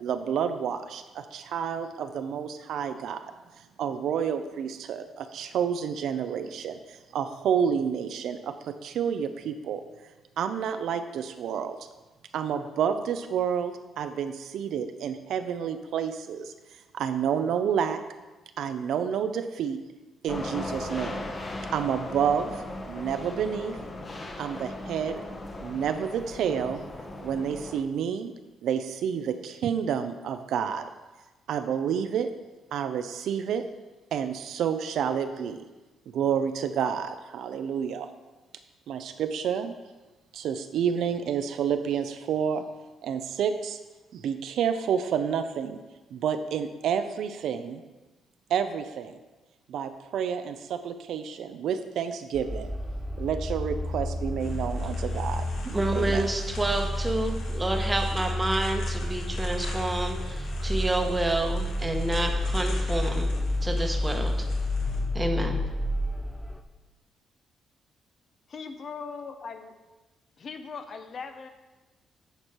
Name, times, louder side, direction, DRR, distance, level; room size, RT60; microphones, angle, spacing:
voice 1, 0.0-11.9 12.3-18.0 18.6-19.8 20.2-21.3 21.6-23.8 24.4-25.2 25.6-26.8 27.2-28.3 28.6-30.9 31.5-32.3 32.7-33.7 34.1-35.6 36.1-38.1 38.9-39.8 40.3-42.6 43.0-43.8 44.1-45.8 46.1-47.8 48.5-49.2 49.7-52.7 53.2-55.5 55.9-56.3, right 7 dB, 75° right, 9 dB, 0.5 m, -29 dB
sound 1, 20.3-27.8, left 2 dB, 35° left, 1.0 m, -37 dB
sound 2, 52.3-66.6, left 1 dB, 10° left, 0.6 m, -30 dB
sound 3, 54.4-65.0, left 2 dB, 80° left, 1.5 m, -45 dB
voice 2, 55.6-63.3 63.6-64.5 65.1-65.6, right 2 dB, 20° right, 4 dB, 1.0 m, -29 dB
voice 3, 68.5-69.7 70.4-71.5, left 5 dB, 50° left, 8 dB, 0.7 m, -39 dB
9.6 x 4.5 x 4.5 m, 1.2 s
cardioid pair, 90°, 0 cm